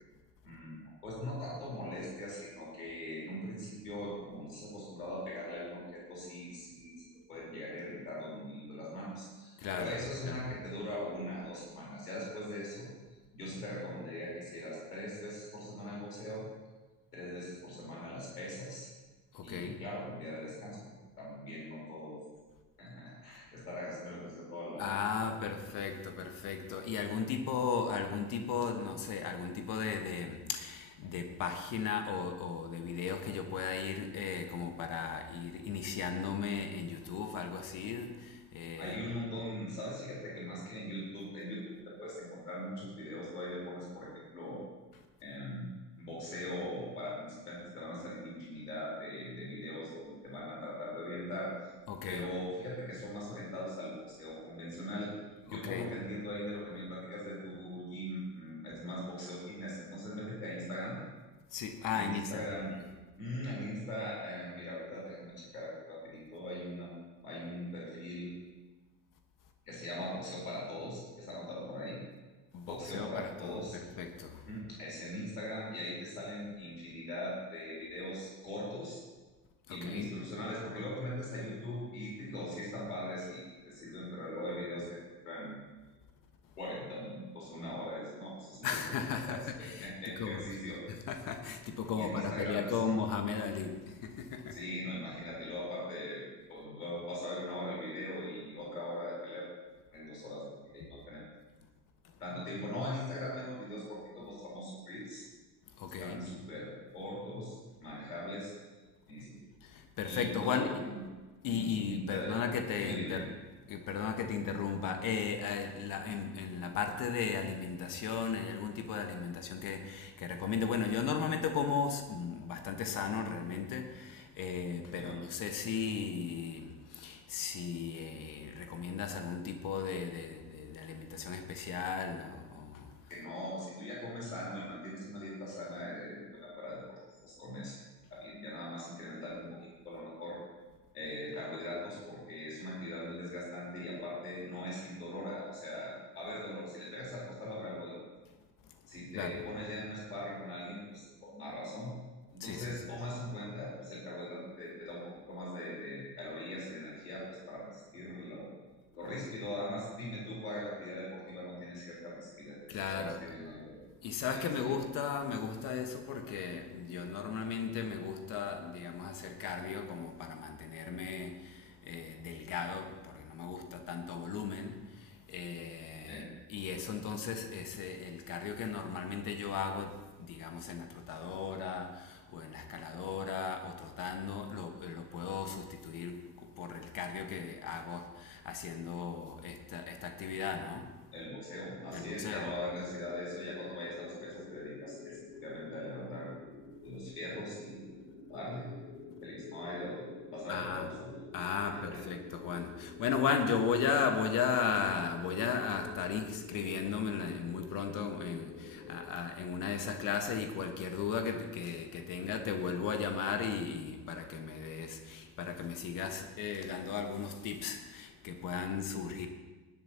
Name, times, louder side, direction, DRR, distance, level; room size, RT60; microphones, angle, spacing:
voice 1, 0.4-6.9 7.3-12.9 13.3-16.5 17.1-18.9 19.4-22.2 22.8-25.3 38.8-41.6 41.8-44.6 45.2-45.7 46.0-51.7 52.1-55.1 55.4-61.0 61.9-62.8 63.2-66.9 67.2-68.3 69.7-72.0 72.7-73.8 74.5-79.0 79.7-84.9 85.2-85.6 86.6-88.8 89.3-89.4 89.8-90.8 91.9-92.8 94.5-99.5 99.9-101.3 102.2-105.2 106.0-108.5 109.1-109.4 110.0-111.0 111.4-112.5 112.8-113.2 124.9-125.2 133.1-137.7 138.1-140.4 140.9-148.0 148.9-151.9 152.3-155.0 155.3-158.5 158.9-163.8 164.3-164.7 176.0-176.3 191.1-196.3 196.8-198.0 198.3-198.7 199.2-200.1 200.3-201.1 201.7-202.0, left 1 dB, 75° left, -5 dB, 4.4 m, -41 dB
voice 2, 9.6-10.0 10.2-10.4 19.3-19.8 24.8-39.0 51.9-52.3 55.5-55.9 61.5-62.4 72.5-74.4 79.7-80.1 88.6-89.9 90.2-90.4 90.9-94.6 105.7-106.2 109.6-110.7 111.4-113.3 113.7-132.9 148.6-148.7 149.1-149.4 152.4-152.8 162.7-163.2 164.0-176.2 176.5-190.9 191.9-192.5 200.5-200.9 201.3-219.3, left 7 dB, 45° left, 7 dB, 1.5 m, -36 dB
sound 1, 191.7-209.1, left 4 dB, 60° left, 1.9 m, -49 dB
19.0 x 11.5 x 3.0 m, 1.2 s
figure-of-eight pair, 60°, 46 cm